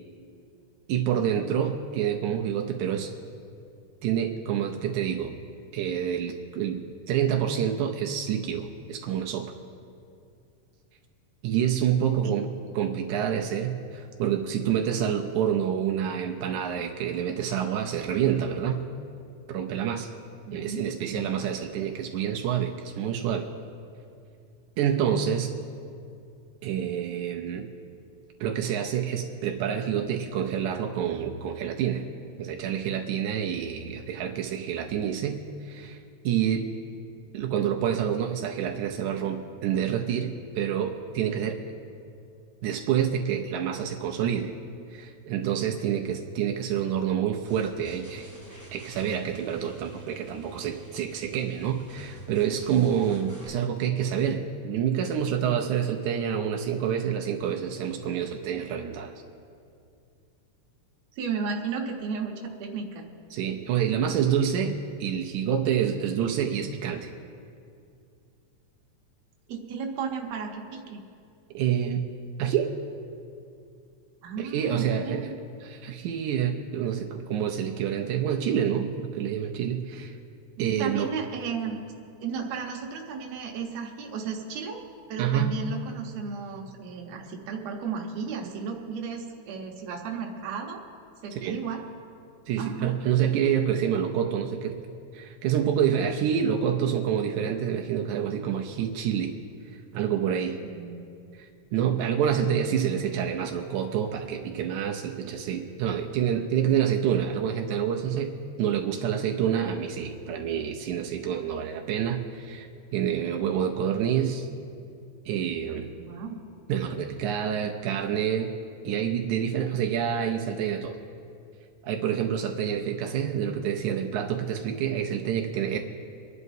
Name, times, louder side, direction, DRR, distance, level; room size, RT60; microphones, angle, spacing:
voice 1, 0.9-3.1 4.0-5.3 5.7-9.5 11.4-12.5 12.7-18.8 19.5-20.1 20.5-23.5 24.8-25.5 26.6-27.7 28.4-32.1 32.4-36.0 36.2-36.7 37.3-41.6 42.6-44.5 44.9-48.3 48.7-59.1 63.3-67.1 71.5-72.0 72.4-72.8 74.4-75.3 75.6-80.2 80.6-81.1 85.2-85.6 91.4-91.6 92.5-94.8 95.1-99.3 99.7-100.6 101.4-114.5 115.3-115.9 116.7-118.5 118.8-121.0 121.8-125.8, right 9 dB, 85° right, 2 dB, 2.2 m, -27 dB
voice 2, 20.5-21.5 61.2-63.1 69.5-71.0 74.2-75.3 80.6-81.8 82.2-84.8 85.1-90.8 91.2-91.8 92.6-93.0 100.6-101.1 116.0-116.4, right 5 dB, 70° right, 1 dB, 2.4 m, -34 dB
sound 1, 47.5-53.5, right 1 dB, 5° left, 1.7 m, -48 dB
26.5 x 11.0 x 2.7 m, 2.4 s
omnidirectional pair, 3.4 m